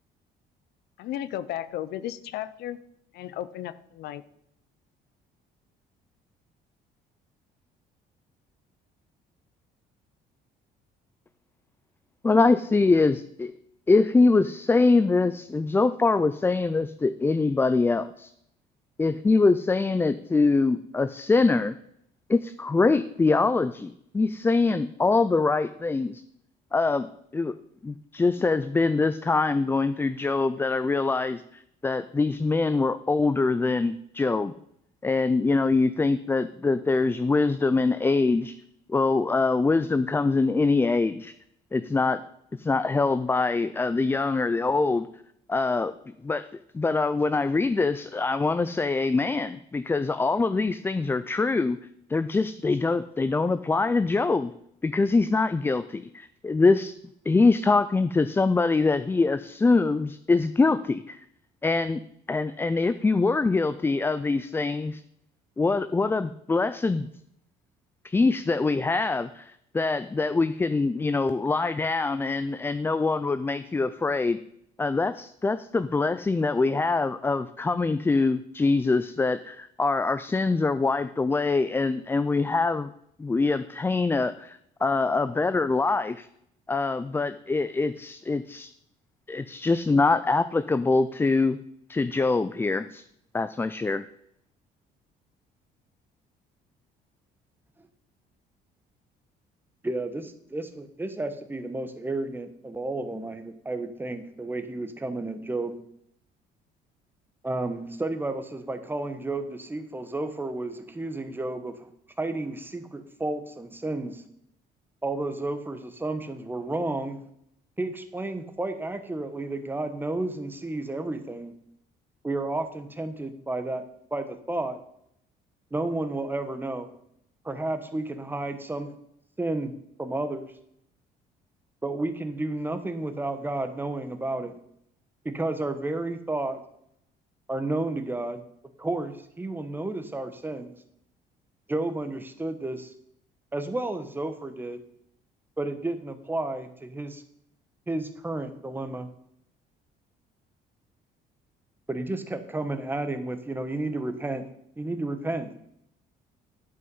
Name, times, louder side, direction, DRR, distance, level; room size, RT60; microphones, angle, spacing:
voice 1, 1.0-2.8 3.1-4.2, left 12 dB, 75° left, 16 dB, 0.6 m, -34 dB
voice 2, 12.2-13.5 13.9-18.3 19.0-21.8 22.3-26.2 26.7-27.1 27.3-27.5 27.8-34.5 35.0-38.6 38.9-41.3 41.7-42.2 42.6-45.1 45.5-45.9 46.2-46.4 46.7-51.8 52.1-54.5 54.8-57.0 57.3-61.2 61.6-62.0 62.3-65.0 65.6-67.1 68.0-74.4 74.8-82.9 83.2-86.3 86.7-88.7 89.3-91.6 91.9-93.0 93.3-94.0, left 3 dB, 15° left, 13 dB, 0.3 m, -24 dB
voice 3, 99.8-105.8 107.4-111.9 112.2-114.2 115.0-117.2 117.8-121.5 122.2-123.8 124.1-124.8 125.7-126.9 127.4-128.9 129.4-129.7 130.0-130.5 131.8-134.5 135.2-136.6 137.5-138.4 138.8-140.7 141.7-142.9 143.5-144.8 145.6-147.2 147.9-149.1 151.9-154.5 154.8-155.5, right 2 dB, 10° right, 9 dB, 1.1 m, -31 dB
11.0 x 5.5 x 5.4 m, 0.73 s
cardioid pair, 110°, 17 cm